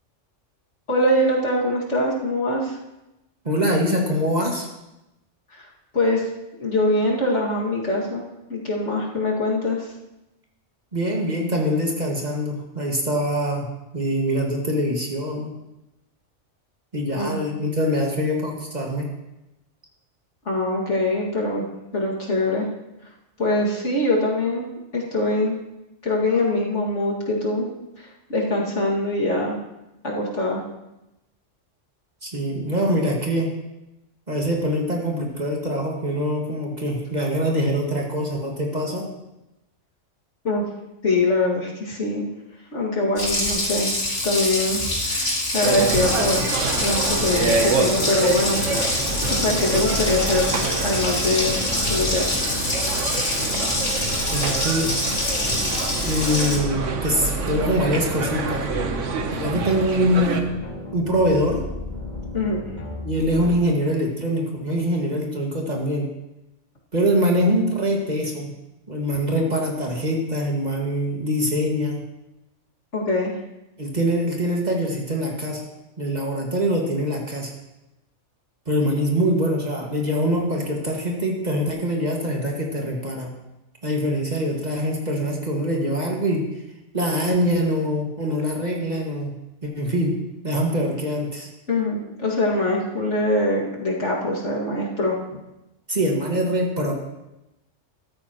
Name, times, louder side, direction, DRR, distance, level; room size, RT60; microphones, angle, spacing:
voice 1, 0.9-2.8 5.6-5.7 5.9-6.2 6.6-8.2 8.5-9.9 17.2-17.4 20.5-21.7 21.9-22.7 23.4-24.6 24.9-25.5 26.0-27.7 28.0-29.6 30.0-30.6 40.4-40.6 41.0-42.3 42.7-43.9 44.2-44.8 45.1-46.5 46.8-48.9 49.3-50.5 50.8-51.6 51.9-52.5 62.3-62.6 72.9-73.3 91.7-95.2, left 2 dB, 70° left, -4 dB, 2.5 m, -23 dB
voice 2, 3.4-4.7 10.9-13.7 13.9-15.5 16.9-19.1 32.2-33.5 34.3-39.1 54.3-54.9 56.0-58.7 59.4-60.4 60.9-61.6 63.0-66.1 66.9-68.5 68.9-72.0 73.8-75.6 76.0-77.5 78.7-83.3 83.8-86.5 86.9-89.3 89.6-90.2 90.4-91.5 95.9-96.9, equal, 35° right, -1 dB, 2.0 m, -23 dB
Water tap faucet, 43.2-56.6, left 1 dB, 85° left, 3.5 m, -25 dB
sound 1, 45.6-60.4, right 4 dB, 80° right, 1.4 m, -27 dB
sound 2, 46.5-63.6, left 1 dB, 35° left, 2.2 m, -34 dB
14.0 x 13.0 x 3.0 m, 0.94 s
omnidirectional pair, 1.2 m